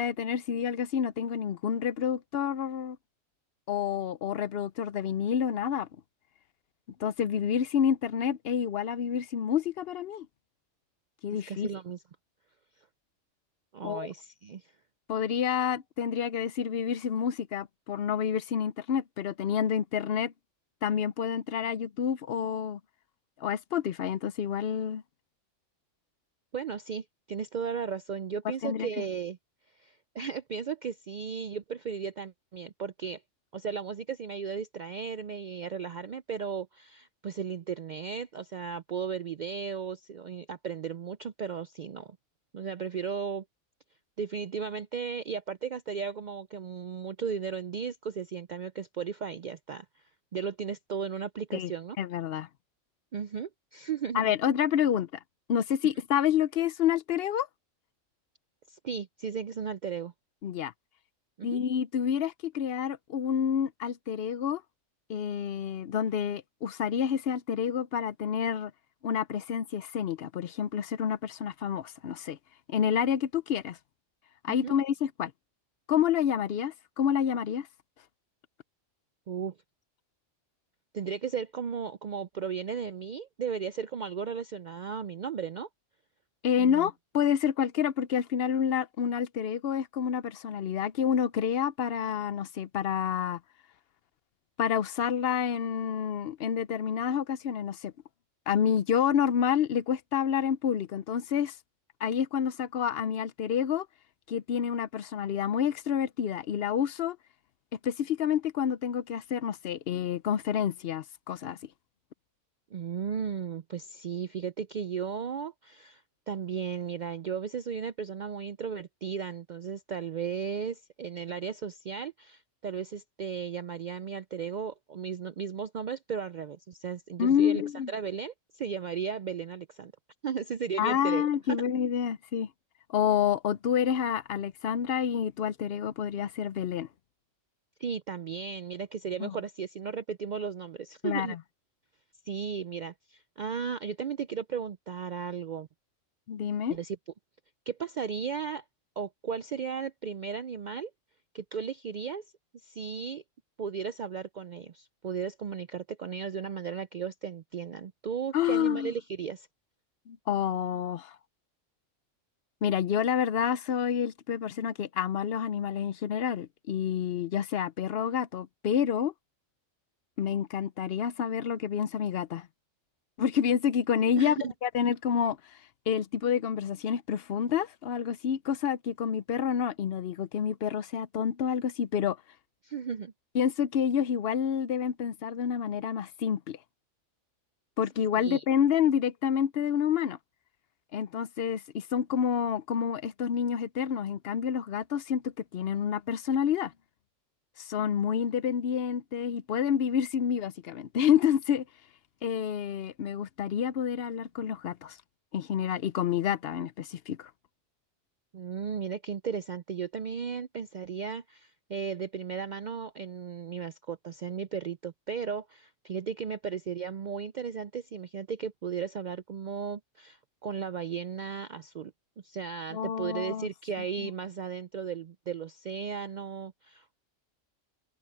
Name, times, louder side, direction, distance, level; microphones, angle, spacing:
voice 1, 0.0-3.0 3.7-5.9 7.0-10.3 11.2-11.7 13.8-14.1 15.1-20.3 20.8-22.8 23.4-25.0 28.6-28.9 51.5-51.7 52.0-52.5 54.1-55.1 55.5-57.5 60.4-60.7 61.4-64.6 65.1-68.7 69.0-72.4 72.7-73.8 74.4-75.3 75.9-77.7 86.4-93.4 94.6-97.9 98.5-101.5 102.0-103.9 104.3-107.2 107.8-111.6 127.2-127.9 130.8-132.5 132.9-136.9 139.2-139.3 141.0-141.4 146.3-146.8 158.3-158.9 160.1-161.2 162.6-169.1 170.2-172.5 173.2-175.4 175.9-182.2 183.3-186.6 187.8-190.2 190.9-196.7 197.6-201.6 202.2-205.0 205.3-207.3 222.7-223.5 224.0-224.1, left 8 dB, 55° left, 0.8 m, -28 dB
voice 2, 11.3-12.0 13.7-14.7 26.5-29.4 29.8-33.2 33.5-42.1 42.5-43.4 44.2-49.8 50.3-52.0 53.1-54.2 58.7-60.1 61.4-61.6 74.5-74.7 79.3-79.5 80.9-85.7 86.6-86.9 112.7-116.0 116.3-127.6 127.9-129.9 130.2-131.7 137.8-141.4 142.3-145.7 146.7-147.0 147.7-148.6 149.0-150.9 151.3-152.2 152.6-153.2 153.6-159.5 174.2-174.5 182.6-183.1 188.2-188.4 208.3-221.9 222.2-227.0, right 7 dB, 65° right, 0.4 m, -35 dB
omnidirectional pair, 1.3 m